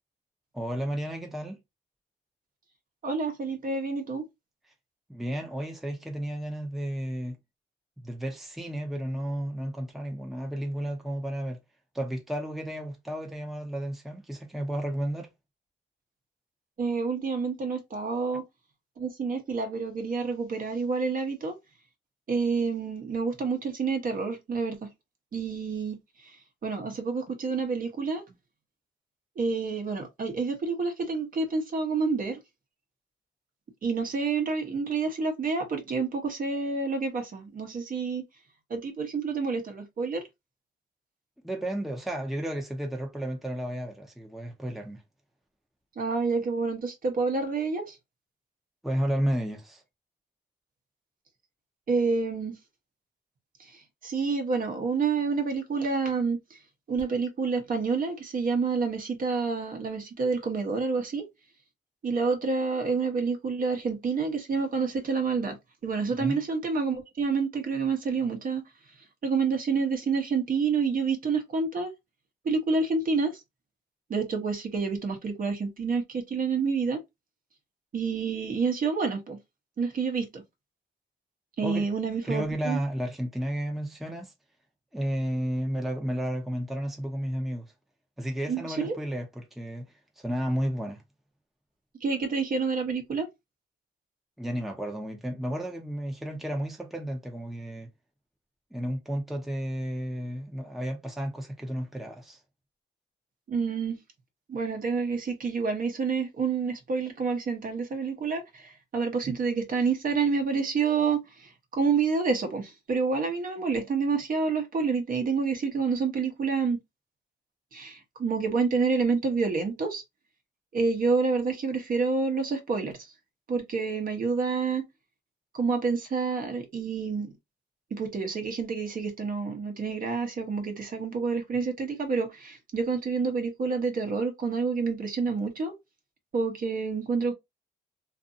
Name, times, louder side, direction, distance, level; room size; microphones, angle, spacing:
voice 1, 0.5-1.6 5.1-7.4 8.0-11.6 11.9-15.3 41.4-45.0 48.8-49.8 66.1-66.4 81.6-81.9 82.2-84.3 84.9-87.7 88.2-91.0 94.4-97.9 98.7-102.4, equal, ahead, 0.7 m, -32 dB
voice 2, 3.0-4.2 16.8-18.4 19.0-21.5 22.3-24.9 25.3-26.0 26.2-26.3 26.6-28.2 29.4-32.4 33.8-38.2 38.7-40.2 46.0-48.0 51.9-52.6 53.6-56.4 56.9-61.2 62.0-65.6 65.8-68.6 69.2-71.9 72.4-73.3 74.1-77.0 77.9-79.4 79.8-80.4 81.6-82.8 88.5-88.9 92.0-93.3 103.5-104.0 104.5-116.8 117.7-120.0 120.7-122.9 123.5-124.8 125.5-127.3 127.9-135.7 136.3-137.3, right 4 dB, 45° right, 0.9 m, -28 dB
2.6 x 2.5 x 2.5 m
cardioid pair, 90°, 20 cm